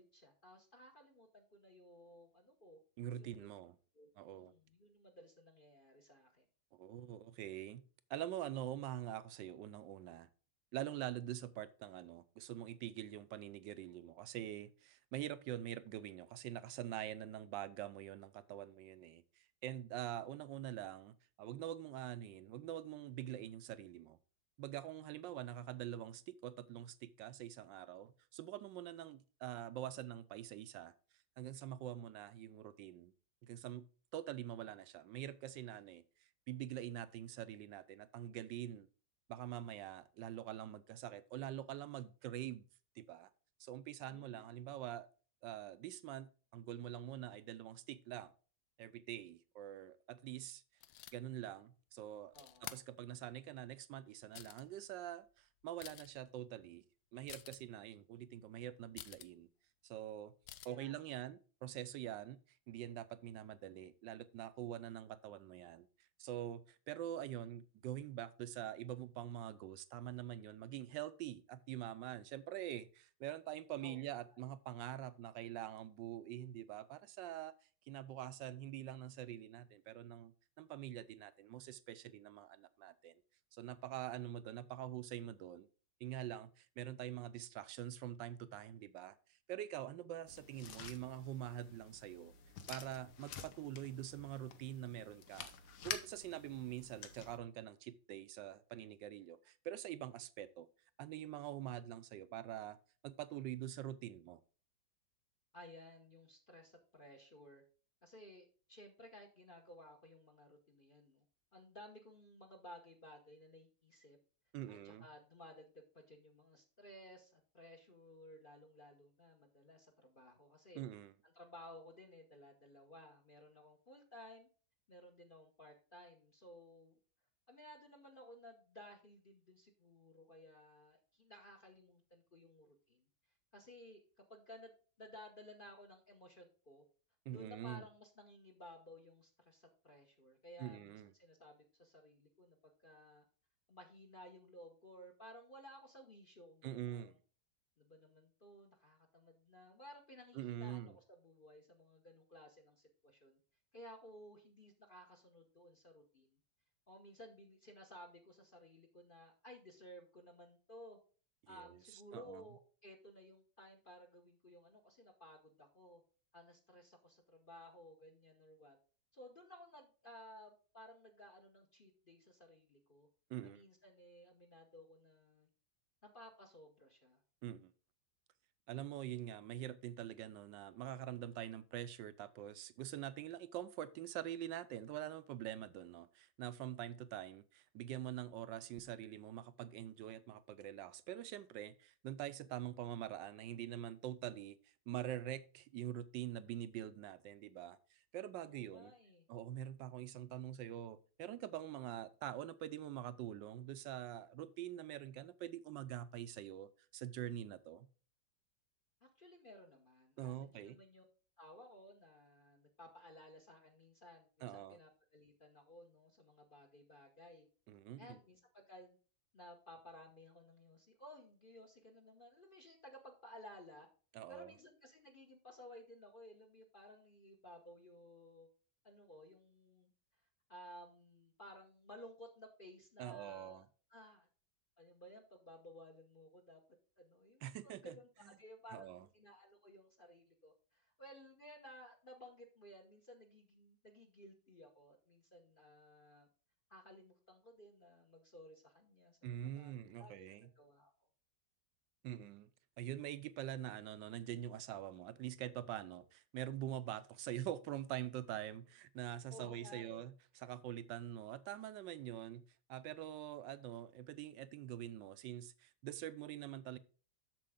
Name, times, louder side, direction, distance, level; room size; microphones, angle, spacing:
voice 1, 0.0-2.8 3.2-3.5 3.9-6.4 44.0-44.5 52.3-52.8 60.6-61.2 73.8-74.0 74.3-74.4 105.5-107.6 108.0-111.2 111.5-114.2 114.7-120.8 121.2-124.5 124.9-127.0 127.5-133.1 133.5-134.0 134.3-134.7 135.0-136.8 137.3-143.2 143.7-147.1 147.8-153.4 153.7-156.4 156.9-161.0 161.5-166.0 166.3-168.8 169.1-173.1 173.4-175.5 176.0-177.2 198.4-199.3 209.0-211.0 211.4-217.5 218.0-219.0 219.3-223.9 224.3-228.5 228.8-229.9 230.5-233.6 233.9-234.3 234.8-236.6 237.0-246.3 246.7-250.3 250.6-250.9 259.3-260.1, equal, 35° left, 0.9 m, -57 dB
voice 2, 3.0-3.8 4.2-4.5 6.7-7.8 8.1-10.3 10.7-24.2 24.6-30.9 31.4-33.1 33.4-33.8 34.1-36.0 36.5-38.9 39.3-42.6 43.0-43.3 43.6-45.1 45.4-48.3 48.8-50.6 51.1-52.3 52.6-56.8 57.1-59.5 59.8-60.3 60.6-65.9 66.2-77.5 77.9-83.1 83.5-85.7 86.0-89.2 89.5-92.3 92.7-95.5 95.8-100.7 101.0-102.8 103.0-104.4 114.5-115.1 120.7-121.1 137.3-137.8 140.6-141.1 146.6-147.1 150.3-151.0 161.5-162.5 173.3-173.6 177.4-177.7 178.7-194.6 194.9-198.9 199.3-207.9 210.2-210.8 214.4-214.8 217.7-218.1 224.1-224.5 233.0-233.7 237.4-238.0 238.7-239.1 249.2-250.5 252.0-252.5 252.8-266.8, right 12 dB, 80° right, 1.2 m, -45 dB
sound 1, 50.8-51.1 52.3-52.8 53.7-53.8 54.2-54.8 55.3-55.4 55.6-56.2 57.3-57.6 59.0-59.3 60.4-60.7, left 13 dB, 85° left, 1.3 m, -51 dB
sound 2, 90.3-97.4, left 7 dB, 65° left, 1.3 m, -50 dB
7.6 x 6.9 x 3.6 m
omnidirectional pair, 2.1 m